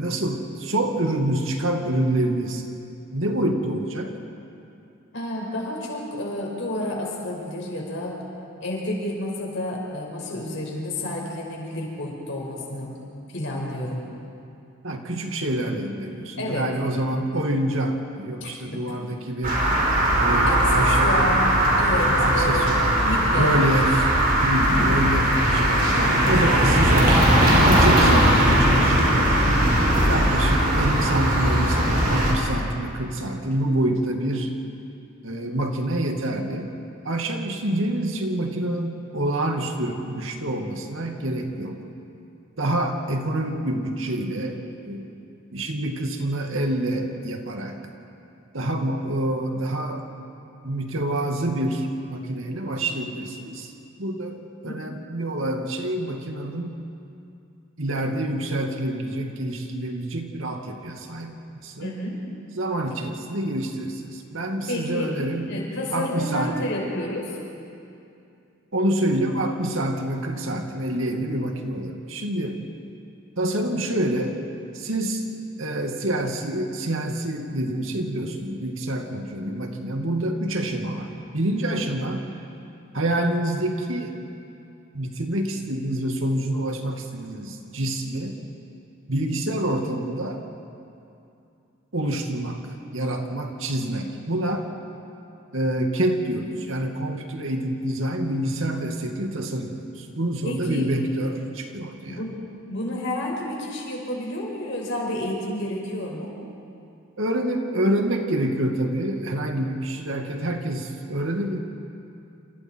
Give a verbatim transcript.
Nasıl? Son ürününüz, çıkan ürünleriniz ne boyutta olacak? Eee, daha çok, ııı, duvara asılabilir ya da evde bir masada, eee, masa üzerinde sergilenebilir boyutta olmasını planlıyorum. Ha, küçük şeylerle ilgileniyorsun. Evet. Yani o zaman oyuncak yok işte duvardaki bir eee, ahşap Aksesuar, evet, eee, aksesuar böyle minder. hı hı, böyle küçük. O zaman siz küçük şey, küçük bir şey. Yaklaşık elli santim, elli santim, altmış santim, kırk santim bu boyutta bir eee, makine yeterli. Ahşap işleyeceğiniz için makinenin olağanüstü güçlü olmasına gerek yok. Daha ekonomik bir bütçeyle işin bir kısmını elle yaparak daha mu- e, daha mütevazı bir makineyle başlayabilirsiniz. Burada önemli olan şey makinenin ileride yükseltilebilecek, geliştirilebilecek bir altyapıya sahip Hı olması. hı. Zaman içerisinde geliştirirsiniz. Ben size Peki, önerim eee, altmış tasarımını nerede santim. yapıyoruz? Onu söyleyeceğim. altmış santime kırk santim elli elli bir makine olur. Şimdi tasarım şöyle. Siz e, C N C, C N C dediğim şey biliyorsunuz. Bilgisayar kontrolü makine. Burada üç aşama var. Birinci aşama hayalinizdeki bitirmek istediğiniz ve sonucuna ulaşmak istediğiniz cismi bilgisayar ortamında oluşturmak, yaratmak, çizmek. Buna e, C A D diyoruz. Yani Computer Aided Design, bilgisayar destekli tasarım diyoruz. Bunun sonunda bir Peki, vektör çıkıyor ortaya. bu bunu herhangi bir kişi yapabiliyor mu? Özel bir eğitim gerekiyor mu? Öğrenip, öğrenmek gerekiyor tabii. Herhangi bir kişi derken herkes öğrenebilir.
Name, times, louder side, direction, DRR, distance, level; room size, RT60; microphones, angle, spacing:
voice 1, 0.0-2.7 3.1-4.1 14.8-19.6 20.2-21.2 22.1-23.0 23.4-24.1 24.4-27.2 27.7-29.3 30.0-34.5 35.2-36.7 37.1-41.8 42.6-44.6 44.9-45.1 45.5-47.8 48.5-50.0 50.6-53.7 54.0-56.7 57.8-61.4 61.6-61.9 62.6-65.5 65.9-66.7 68.7-72.6 73.4-74.4 74.7-75.2 75.6-82.3 82.9-84.1 84.9-88.4 89.1-90.4 91.9-92.6 92.9-94.7 95.5-102.2 107.2-111.6, right 1 dB, 65° right, 3 dB, 2.2 m, -27 dB
voice 2, 5.1-8.2 8.6-12.9 13.3-14.0 16.4-16.7 18.4-18.8 20.5-21.5 21.8-22.7 23.0-23.6 24.6-24.9 54.6-54.7 61.8-62.2 64.7-65.1 65.5-67.3 100.4-100.9 102.1-102.4 102.7-106.3, left 1 dB, 60° left, -2 dB, 5.5 m, -30 dB
sound 1, 19.4-32.3, equal, 40° right, 5.4 m, -19 dB
28.0 x 28.0 x 4.6 m, 2.6 s
head